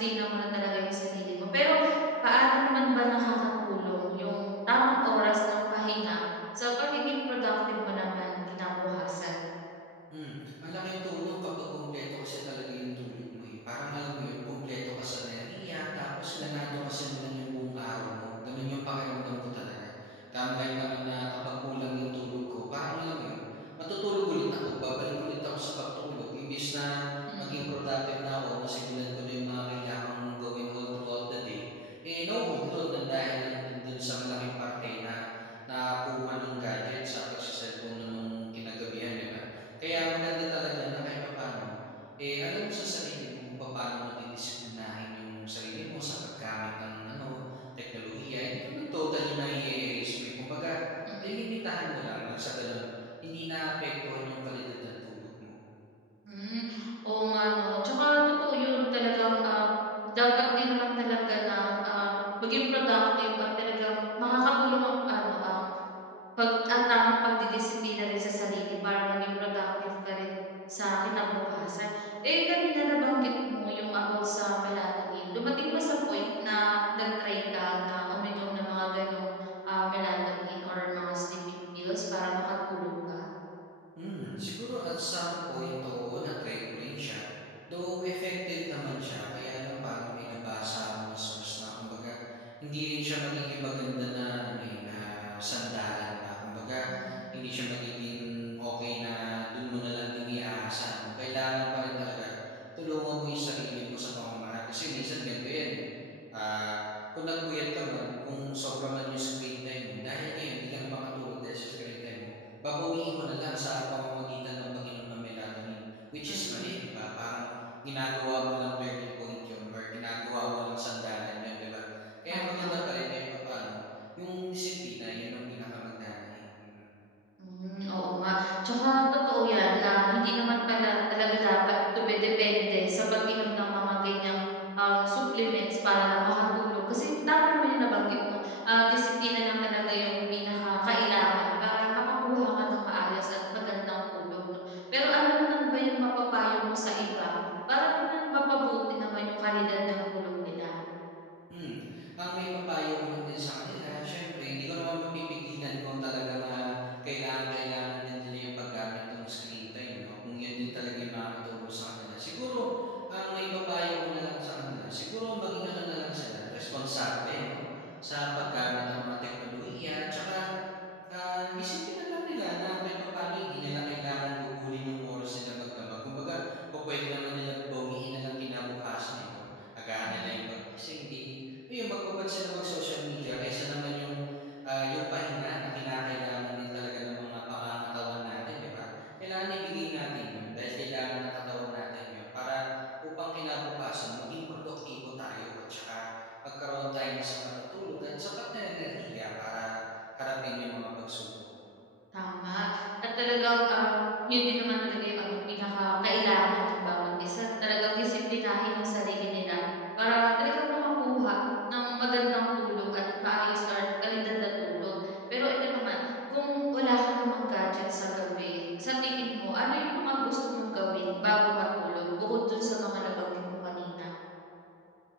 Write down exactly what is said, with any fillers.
tignan mo na talaga yung sarili mo. Pero paano naman ba nakakatulong yung tamang oras ng pahinga sa pagiging productive mo naman kinabukasan? Hmm, malaking tulong kapag kumpleto kasi talaga yung tulog mo, eh. Parang alam mo yun, kumpleto ka sa enerhiya, tapos ganado kasi naman yung buong araw mo. Ganun yung pakiramdam ko talaga. Unlike naman na kapag kulang yung tulog ko, parang alam mo yun, matutulog ulit ako, babalik ulit ako sa pagtulog. Imbis na maging Mm. productive na ako, masimulan ko na yung mga kailangan kong gawin all throughout the day, eh, nauudlot ng dahil lang din dun sa malaking parte na napuhuhan ng gadget sa pagsiselfone no nung kinagabihan, di ba? Kaya maganda talaga na kahit papaano, eh, alam mo sa sarili mo kung paano mo didisiplinahin yung sarili mo sa paggamit ng ano, teknolohiya. Hindi naman totally na i-erase mo, eh. Kumbaga, Mm. lilimitahan mo lang nang sa gano'n, hindi naapektuhan yung kalidad ng tulog mo. Hmm, oo nga 'no, tsaka totoo 'yun talagang, um, dapat din naman talaga na, um, maging productive at talagang makakatulong ang ano, ang pag ang tamang pagdidisiplina rin sa sarili para maging productive ka rin sa kinabukasan. Eh, kanina nabanggit mo yung about sa melatonin, dumating ba sa point na nag-try ka na uminom ng mga gano'ng, ah, melatonin or mga sleeping pills para makatulog ka? Hmm, siguro at some point, oo, na-try ko rin siya. Though effective naman siya, kaya lang parang may nabasa ako na source na kumbaga hindi rin siya magiging maganda na ano eh, na sandalan ba. Kumbaga Hmm. hindi siya magiging okay na dun mo na lang din iaasa, no. Kailangan pa rin talaga tulungan mo yung sarili mo sa pamamaraan kasi minsan ganito yan eh. Ah, kung nagpuyat ka man, kung sobra man yung screen time mo, dahil ngayon hindi ka na makatulog dahil sa screen time mo, babawiin mo na lang sa pamamagitan ng pag-inom ng melatonin, which is mali, Mm. 'di ba? Parang ginagawa mo lang turning point 'yon or ginagawa mo lang sandalan 'yon, 'di ba? Kaya Tama. maganda pa rin kahit papaano yung disiplina, 'yun ang pinakamananahi. Mm. Hmm, oo nga. Tsaka totoo 'yan na hindi naman pala talaga dapat dumedepende sa pag-inom ng mga ganiyang, um, supplements para lang makatulog. Kasi tama naman yung nabanggit mo, ah, disiplina lang talaga yung pinakakailangan para makakuha ka ng maayos at magandang tulog 'no. Pero ano naman ba yung mapapayo mo sa iba para naman mapabuti naman yung kalidad ng tulog nila? Hmm, ang maipapayo ko lang din sa kanila siyempre hindi ko naman mapipigilan kung talagang, ah, kailangang-kailangan din nila yung paggamit ng screen time 'no, kung yun din talaga yung makakatulong sa kanila. Siguro ang maipapayo ko na lang sa kanila, siguro maging ano na lang sila, responsable 'no, sa paggamit ng mga teknolohiya tsaka Ah, isipin na lang nila na kahit papaano hindi nila kailangan gugulin yung oras nila magdamag. Kumbaga, pupuwede naman nilang bawiin na lang kinabukasan, eh, 'no? Agahan nila yung paggising, 'di ayun, magbabad sila mag-social media kaysa naman yung, ah, yung pahinga na kinakailangan din talaga ng mga pangangatawan natin, 'di ba? Kailangan ibigay natin yun dahil kailangan ng katawan natin yun para upang kinabukasan maging produktibo tayo at saka magkaroon tayo ng sapat na tulog at sapat na enerhiya para harapin yung mga pagsubok. Tama. At talagang, um, yun din naman talaga yung ano, pinakakailangan ng bawat isa na talagang disiplinahin yung sarili nila para talagang makakuha ng magandang tulog at maayos or kalidad na tulog. Pero ito naman, kung wala ka namang gadget sa gabi, sa tingin mo, ano yung mga gusto mong gawin bago matulog bukod dun sa mga nabanggit mo kanina?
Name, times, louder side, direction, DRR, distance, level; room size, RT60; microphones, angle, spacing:
voice 1, 0.0-6.2 6.5-9.4 27.3-27.5 51.1-51.3 56.2-59.7 60.1-65.7 66.4-70.3 70.7-83.3 116.3-116.6 122.3-122.7 127.4-134.4 134.8-147.3 147.7-150.8 202.1-202.9 203.2-209.6 210.0-211.4 211.7-224.1, right 1 dB, 60° right, -5 dB, 1.4 m, -29 dB
voice 2, 10.1-41.8 42.2-50.8 51.2-55.5 84.0-87.3 87.7-105.8 106.3-106.8 107.1-112.3 112.6-115.8 116.1-126.9 151.5-170.5 171.1-201.5, equal, 35° right, -7 dB, 0.7 m, -36 dB
5.8 x 3.7 x 5.2 m, 2.9 s
head